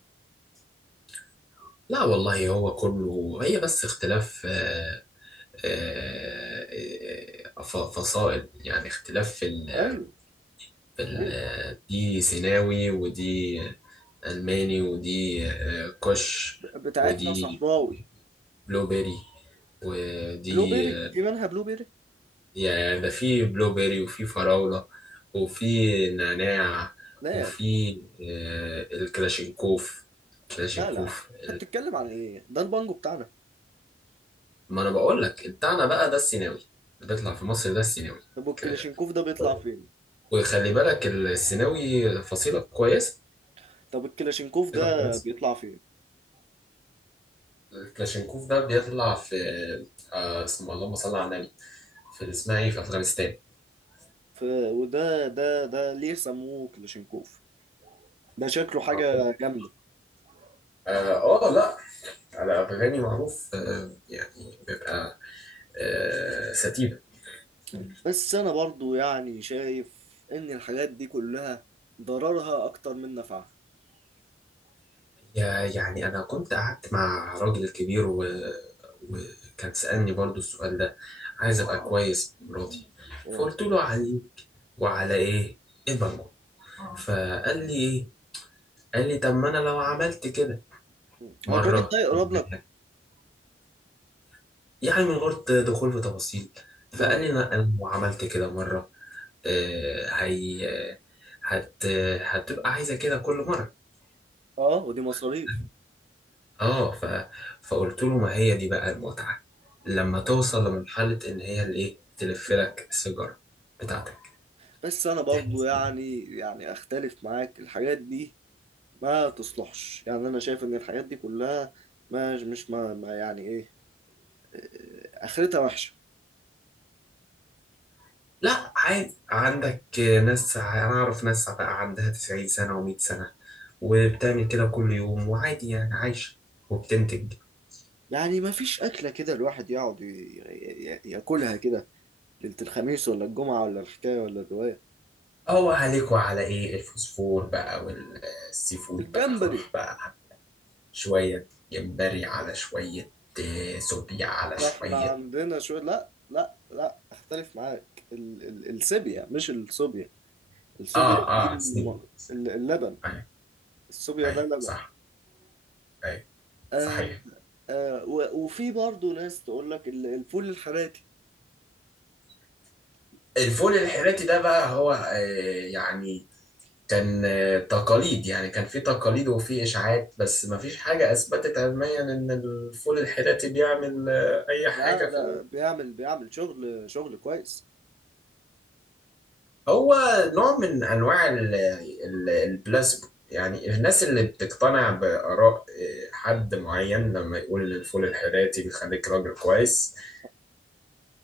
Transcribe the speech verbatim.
لا والله هو كله، هي بس اختلاف آه، آه، آه، ف- فصائل، يعني اختلاف في ال حلو. في حلو. ال دي سيناوي ودي ألماني ودي آه، كوش بتاعتنا ودي صحراوي. بلو بيري بلو ودي بيري، آه، في منها بلو بيري. يعني ده في بلو بيري وفي فراولة وفي نعناع لا يا اخي. وفي آه، الكلاشينكوف لا لا، كلاشينكوف. انت بتتكلم عن ايه؟ ده البانجو بتاعنا. ما انا بقول لك بتاعنا بقى ده السيناوي، اللي بيطلع في مصر ده السيناوي. طب والكلاشينكوف ده بيطلع فين؟ وخلي بالك السيناوي فصيلة كويسة. طب الكلاشينكوف فصيلة ده كويسة. بيطلع فين؟ الكلاشينكوف ده بيطلع في آه اسمه اللهم صل على النبي، في اسمها ايه، في افغانستان. ف... وده ده ده ليه سموه كلاشينكوف؟ ده شكله حاجة جامدة. اه آه، لا، على افغاني معروف آه يعني بيبقى آه ستيفة. بس انا برضو يعني شايف ان الحاجات دي كلها ضررها اكتر من نفعها. يا- يعني انا كنت قعدت مع راجل كبير و... وكان سألني برضو السؤال ده، عايز ابقى كويس بمراتي. اه. فقلت له عليك وعلى ايه البنجو. فقال لي ايه، قال لي طب ما انا لو عملت كده هو الراجل ده مره، يقرب لك؟ يعني من غير دخول في تفاصيل، فقال اه. لي انا أنا لو عملت كده مره آه، هي هت هتبقى عايزه كده كل مره. اه، ودي مصاريف. اه ف... فقلت له ما هي دي بقى المتعه، لما توصل لمرحله ان هي الايه تلف لك السيجاره بتاعتك. بس انا برضو تحس يعني يعني اختلف معاك، الحاجات دي ما تصلحش. يعني انا شايف ان الحاجات دي كلها ما مش ما, ما يعني ايه، آه، اخرتها وحشة. لا عادي، عندك ناس، انا اعرف ناس بقى عندها تسعين سنه و100 سنه وبتعمل كده كل يوم وعادي يعني عايشه وبتنتج. يعني ما فيش اكلة كده الواحد يقعد ي- ي- ياكلها كده ليلة الخميس ولا الجمعة ولا الحكاية ولا الرواية؟ هو عليك وعلى ايه الفوسفور بقى والسي فود بقى، الجمبري. روح بقى شوية جمبري على شوية آه، سوبيا على ده احنا شوية. عندنا شوية. لا لا لا، اختلف معاك. ال ال السيبيا مش الصوبيا. الصوبيا اه دي اه سنين. الم- ال- اللبن. ايوه الصوبيا ده ايوه لبن. صح. ايوه آه. صحيح. آه و- وفي برضه ناس تقول لك ال- الفول الحراتي. الفول الحراتي ده بقى هو آه يعني كان آه، تقاليد، يعني كان في تقاليد وفي اشاعات، بس ما فيش حاجة اثبتت علميا ان الفول الحراتي بيعمل آه، اي لا، حاجة في ال... ده بيعمل بيعمل شغل شغل كويس. هو نوع من انواع ال- ال- البلاسبو، يعني الناس اللي بتقتنع باراء آه، حد معين لما يقول الفول الحراتي بيخليك راجل كويس.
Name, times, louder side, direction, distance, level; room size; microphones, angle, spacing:
voice 1, 1.6-7.3 7.6-10.0 10.6-10.7 11.0-13.7 14.2-16.6 17.0-17.5 18.7-19.3 19.8-21.1 22.5-30.0 30.5-31.6 34.7-36.6 37.0-38.2 38.6-38.8 39.4-39.5 40.3-43.1 44.7-45.1 47.7-49.9 50.1-51.8 52.1-53.4 58.9-59.2 60.9-67.0 67.2-67.4 67.7-67.9 75.3-78.7 79.1-84.3 84.8-85.5 85.9-86.3 86.6-88.1 88.3-88.5 88.9-90.6 91.4-92.2 94.8-96.6 96.9-101.0 101.2-103.7 105.5-105.6 106.6-109.4 109.8-113.3 113.8-114.2 115.3-115.4 128.4-136.3 136.7-137.3 145.5-150.1 150.9-151.4 151.7-153.1 153.3-155.1 160.9-161.9 163.0-163.2 164.2-164.4 164.7-164.8 166.0-166.2 166.9-167.1 173.3-176.2 176.9-185.4 189.7-193.0 193.3-200.2, left 1 dB, ahead, 0.9 m, -26 dB
voice 2, 9.7-10.1 11.2-11.4 16.7-18.0 20.5-21.9 27.2-27.6 30.7-31.1 31.5-33.3 38.4-39.8 43.6-45.8 54.4-57.3 57.8-57.9 58.4-59.7 68.0-69.9 70.3-71.6 72.0-73.5 81.5-81.7 83.2-83.5 91.2-92.5 97.0-97.2 104.6-105.5 110.2-110.3 113.9-114.0 114.8-118.3 119.0-121.7 122.1-123.7 124.5-125.9 138.1-141.8 142.4-144.8 149.0-149.7 153.9-154.0 154.6-157.8 158.1-160.1 160.8-162.0 162.3-163.0 163.9-164.7 166.7-167.2 167.7-170.9 184.8-187.6, right 4 dB, 35° right, 0.3 m, -29 dB
3.1 x 2.7 x 2.3 m
head